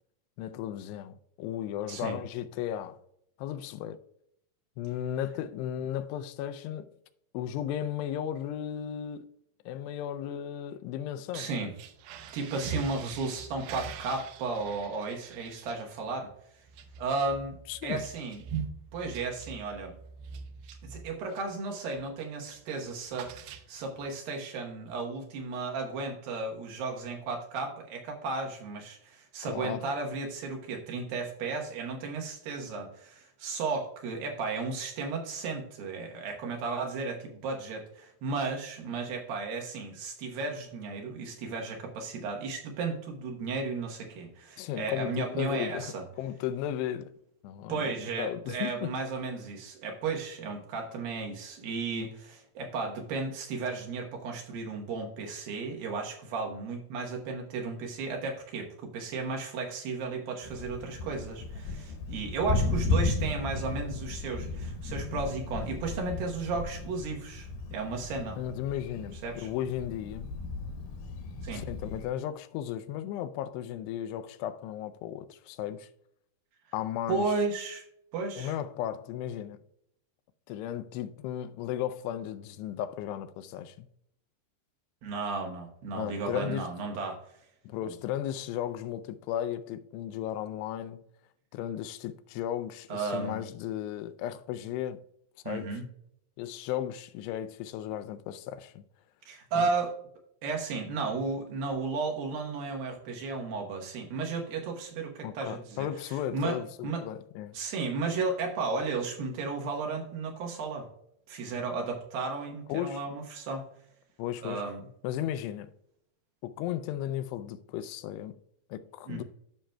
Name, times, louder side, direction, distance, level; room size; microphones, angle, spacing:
voice 1, 0.4-3.0 3.4-4.0 4.8-6.9 7.3-9.3 9.7-11.5 17.7-18.0 29.4-29.8 44.6-47.1 47.4-48.9 68.4-70.3 71.5-75.9 76.7-77.3 78.4-79.6 80.5-83.9 85.9-86.7 87.6-91.0 91.5-95.0 95.5-95.8 96.4-98.8 99.6-99.7 105.2-107.6 112.7-113.0 114.2-114.6 115.0-115.7 116.4-118.4 118.7-119.2, left 11 dB, 90° left, 2.7 m, -35 dB
voice 2, 1.9-2.2 11.3-11.7 12.3-16.3 17.0-18.4 18.9-19.9 20.8-46.0 47.7-68.4 69.2-69.5 71.4-71.6 77.1-77.8 78.1-78.5 85.0-87.2 87.8-87.9 92.9-93.4 95.5-95.8 99.3-99.9 100.4-105.9 106.3-106.6 106.8-107.0 107.5-110.9 111.3-113.6 114.4-114.8 119.1-119.2, right 4 dB, 70° right, 2.6 m, -34 dB
Rusty Screen Door, 11.7-21.6 21.9-22.2 22.5-24.1, right 6 dB, 85° right, 2.8 m, -43 dB
Thunder, 60.4-72.1, left 3 dB, 70° left, 2.5 m, -34 dB
12.5 x 5.9 x 2.2 m
omnidirectional pair, 4.7 m